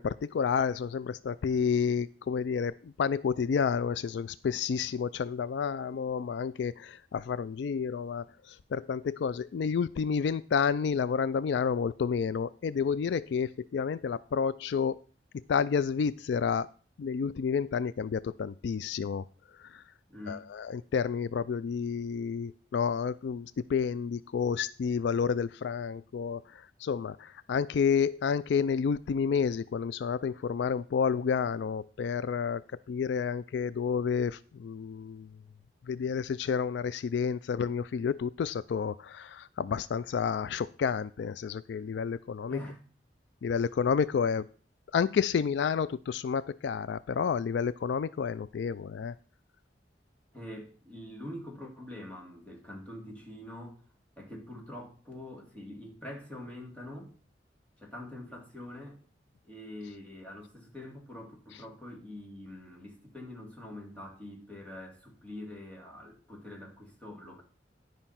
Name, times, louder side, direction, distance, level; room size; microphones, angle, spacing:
voice 1, 0.0-15.0 15.5-16.7 17.0-19.2 19.7-19.8 20.3-32.6 32.9-35.3 35.9-42.6 43.4-44.5 44.9-49.1, left 6 dB, 70° left, 0.3 m, -30 dB
voice 2, 20.1-20.4 42.5-42.8 43.5-43.6 50.3-53.8 54.2-57.1 57.8-59.0 59.4-67.4, left 1 dB, 5° left, 2.4 m, -44 dB
11.0 x 5.2 x 5.7 m
head